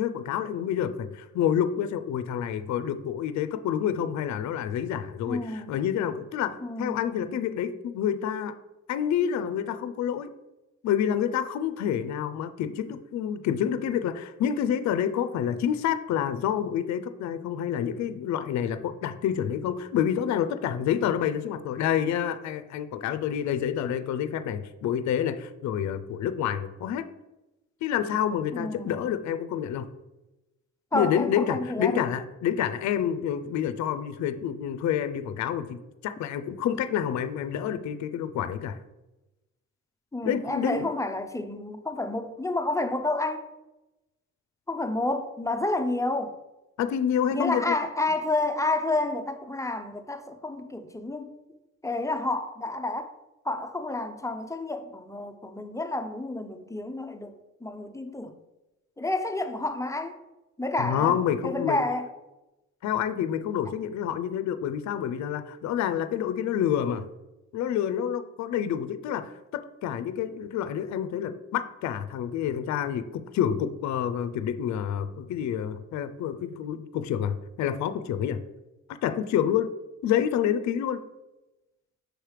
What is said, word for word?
quảng cáo lại bây giờ phải ngồi lục ra xem ui thằng này có được Bộ Y tế cấp có đúng hay không, hay là nó là giấy giả rồi ừ. ờ, như thế nào. Tức là ừ. theo anh thì là cái việc đấy người ta, anh nghĩ rằng là người ta không có lỗi, bởi vì là người ta không thể nào mà kiểm chứng được kiểm chứng được cái việc là những cái giấy tờ đấy có phải là chính xác là do Bộ Y tế cấp ra hay không, hay là những cái loại này là có đạt tiêu chuẩn hay không. Bởi vì rõ ràng là tất cả giấy tờ nó bày ra trước mặt rồi, đây nhá, anh, anh quảng cáo cho tôi đi, đây giấy tờ đây có giấy phép này, Bộ Y tế này, rồi uh, của nước ngoài có hết. Thì làm sao mà người ta chậm đỡ được, em có công nhận không? Ờ, đến đến cả đến cả là đến cả là em bây giờ cho đi thuê thuê em đi quảng cáo thì chắc là em cũng không cách nào mà em em đỡ được cái cái cái kết quả đấy cả. Ừ, đấy, em thấy không phải là chỉ không phải một, nhưng mà có phải một đâu anh, không phải một mà rất là nhiều. À, thì nhiều hay nghĩa không là ai, ai thuê ai thuê người ta cũng làm, người ta sẽ không kiểm chứng, nhưng cái đấy là họ đã đã họ đã không làm tròn cái trách nhiệm của người, của mình, nhất là những người nổi tiếng nó lại được mọi người tin tưởng. Thì đây là trách nhiệm của họ mà anh. Với cả không, mình không, cái vấn đề mình, theo anh thì mình không đổ trách nhiệm cho họ như thế được. Bởi vì sao? Bởi vì là, là rõ ràng là cái đội kia nó lừa mà, nó lừa nó nó có đầy đủ, tức là tất cả những cái, cái loại đấy em thấy là bắt cả thằng cái thằng cha gì cục trưởng cục uh, kiểm định uh, cái gì uh, hay là cái cục, cục trưởng à hay là phó cục trưởng ấy nhỉ, bắt cả cục trưởng luôn, giấy thằng đấy nó ký luôn.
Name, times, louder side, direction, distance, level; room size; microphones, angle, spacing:
voice 1, 0.0-8.6 8.9-10.3 10.8-27.1 27.8-29.9 30.9-38.8 40.2-40.9 46.8-47.8 60.8-61.8 62.8-67.1 67.5-78.4 79.0-79.7 80.0-81.0, left 9 dB, 65° left, 0.5 m, -28 dB
voice 2, 5.3-5.7 6.6-7.3 28.5-29.0 30.9-32.0 40.1-43.4 44.7-46.3 47.3-51.3 51.8-53.1 53.4-57.3 57.6-58.3 59.0-60.1 60.6-61.1 61.4-62.1, left 2 dB, 10° left, 0.5 m, -30 dB
6.2 x 3.3 x 4.8 m
cardioid pair, 90°, 30 cm